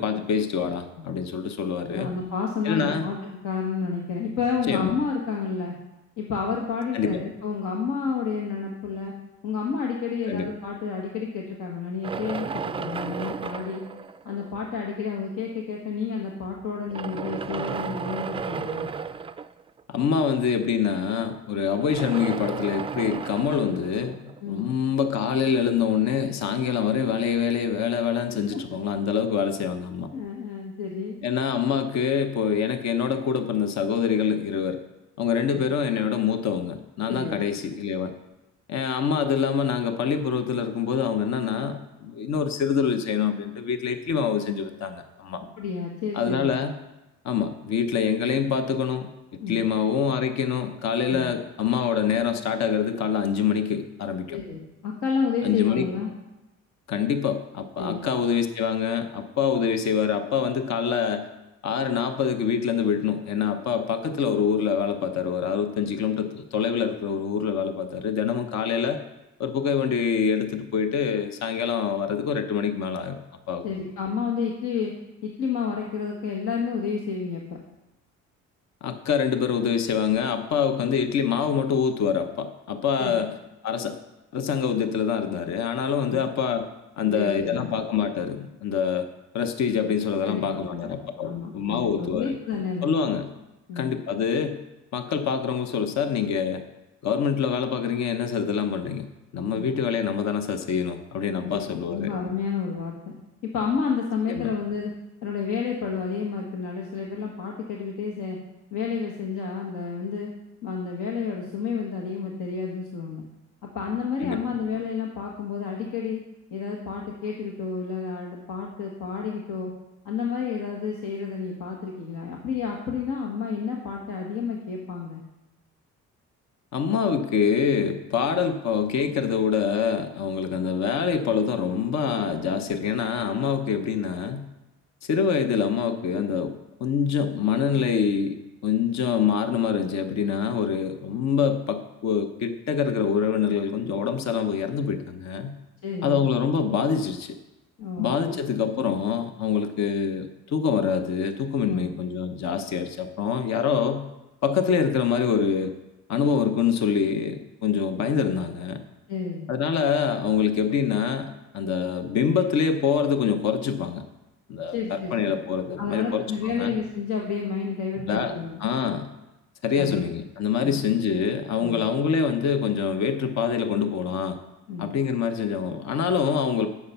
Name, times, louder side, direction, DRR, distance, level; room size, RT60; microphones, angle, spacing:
voice 1, 0.0-2.1 2.6-3.1 4.7-5.0 6.9-7.2 10.3-10.5 19.9-30.1 31.2-34.8 35.2-38.1 38.7-45.4 46.1-46.7 47.2-49.1 49.5-54.4 55.4-55.9 56.9-61.3 61.6-69.0 69.4-73.2 73.5-73.6 78.8-83.3 83.6-84.0 84.3-86.7 87.0-89.1 89.3-92.4 92.8-93.3 93.8-94.6 94.9-96.6 97.0-99.1 99.3-102.1 104.3-104.5 114.2-114.4 126.7-134.5 135.1-136.5 136.8-138.4 138.6-145.6 146.0-147.3 148.0-154.1 154.4-155.7 156.1-158.8 159.5-164.0 164.5-166.7 168.0-168.3 168.6-169.1 169.6-174.4 174.8-176.7, left 7 dB, 65° left, 8 dB, 0.9 m, -25 dB
voice 2, 1.8-5.7 6.2-9.1 9.4-13.8 14.2-18.9 24.4-24.7 30.1-31.2 35.5-35.6 37.1-37.4 45.6-46.5 49.4-49.6 51.1-51.3 54.3-56.1 57.8-58.1 73.6-74.9 75.2-77.4 83.0-83.2 86.1-86.2 87.0-87.8 90.2-90.4 90.7-93.1 93.7-93.9 99.5-99.7 101.4-103.2 103.5-104.9 105.2-108.4 108.7-110.3 110.6-113.2 113.7-116.2 116.5-119.7 120.0-125.2 145.8-146.3 147.8-148.6 151.7-151.9 159.1-159.5 164.7-165.4 165.8-168.6 169.8-170.1 170.6-170.9 171.6-171.9 174.7-174.9, left 6 dB, 85° left, -1 dB, 1.5 m, -30 dB
sound 1, 12.0-14.7 15.6-15.7 16.8-19.8 21.7-24.7, right 5 dB, 20° right, 0.3 m, -34 dB
9.6 x 7.0 x 5.8 m, 1.0 s
cardioid pair, 90°, 30 cm